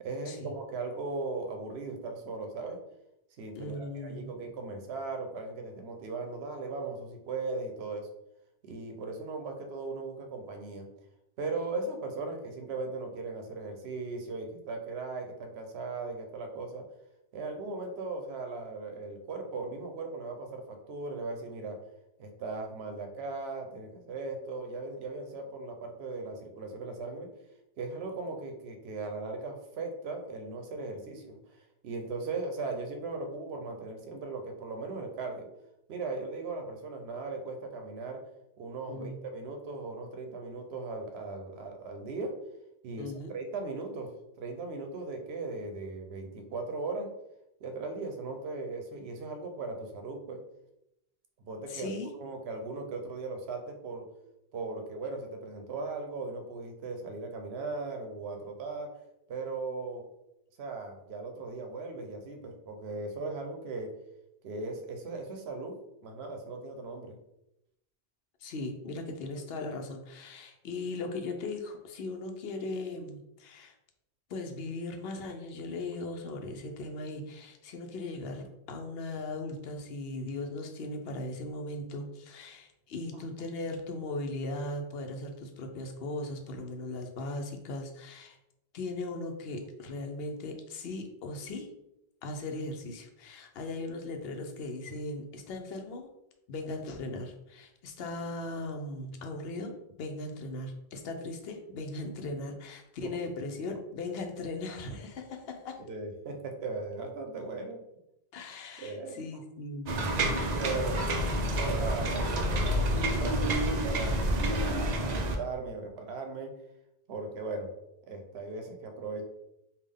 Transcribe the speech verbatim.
Es Sí. como que algo aburrido estar solo, ¿sabes? Si tuviera alguien allí con Mm, quien conversar o con alguien que te esté motivando, dale, vamos, o si puedes y todo eso. Y por eso no, más que todo uno busca compañía. Pero esas personas que simplemente no quieren hacer ejercicio y que están, que, ay, que están cansadas y que está la cosa, en algún momento, o sea, la- el cuerpo, el mismo cuerpo le va a pasar factura, le va a decir, mira, estás mal de acá, tienes que hacer esto, ya, ya bien sea por la parte de la circulación de la sangre, que es algo como que, que, que a la larga afecta el no hacer ejercicio. Y entonces, o sea, yo siempre me preocupo por mantener siempre lo que es por lo menos el cardio. Mira, yo le digo a las personas, nada le cuesta caminar unos veinte mm, minutos o unos treinta minutos al, al, al- al día. Y esos ujú. treinta minutos, treinta minutos de qué, de, de veinticuatro horas ya tras el día, eso no te, eso, y eso es algo para tu salud, pues. Ponte que Sí, alguno, que alguno que otro día lo saltes por, porque, bueno, se te presentó algo y no pudiste salir a caminar o a trotar, pero, o sea, ya el otro día vuelves y así, pues, porque eso es algo que, que es, eso, eso es salud, más nada, eso no tiene otro nombre. sí, mira que tienes toda la razón. Y lo que yo te digo, si uno quiere, pues vivir más años, yo he leído sobre ese tema y si uno quiere llegar a una edad adulta, si Dios nos tiene para ese momento y tú tener tu movilidad, poder hacer tus propias cosas, por lo menos las básicas, tiene uno que realmente sí o sí hacer ejercicio. Allá hay unos letreros que dicen, ¿está enfermo? Venga a entrenar. ¿Está mm, aburrido? Venga a entrenar. ¿Está triste? Venga a entrenar. ¿Tiene depresión? Venga a entrenar. Eh, bastante bueno. Eh, Sí, sí. pero ahora, tengo que a, a alistarme, a prepararme, porque bueno, este, hay veces que aprovecho.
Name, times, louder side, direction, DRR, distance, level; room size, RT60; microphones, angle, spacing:
voice 1, 0.0-2.8 3.4-8.1 8.6-10.9 11.4-16.8 17.3-21.8 22.2-27.3 27.8-35.5 35.9-38.2 38.6-42.3 42.8-44.1 44.4-47.1 47.6-50.4 51.4-54.0 54.5-58.9 59.3-60.0 60.6-63.9 64.4-65.7 66.0-67.2 103.0-103.1 103.7-103.8 105.8-107.8 108.8-109.3 110.5-111.0 111.6-116.5 117.1-117.7 118.1-119.2, right 3 dB, 85° right, 4 dB, 0.9 m, -38 dB
voice 2, 3.6-4.3 38.9-39.2 43.0-43.3 51.7-52.1 68.4-73.7 74.3-88.4 88.7-91.7 92.2-96.1 96.5-105.8 108.3-110.0, left 2 dB, 75° left, 4 dB, 0.8 m, -38 dB
sound 1, 109.9-115.4, right 1 dB, 55° right, 0.5 m, -28 dB
3.5 x 2.3 x 3.5 m, 0.86 s
omnidirectional pair, 1.0 m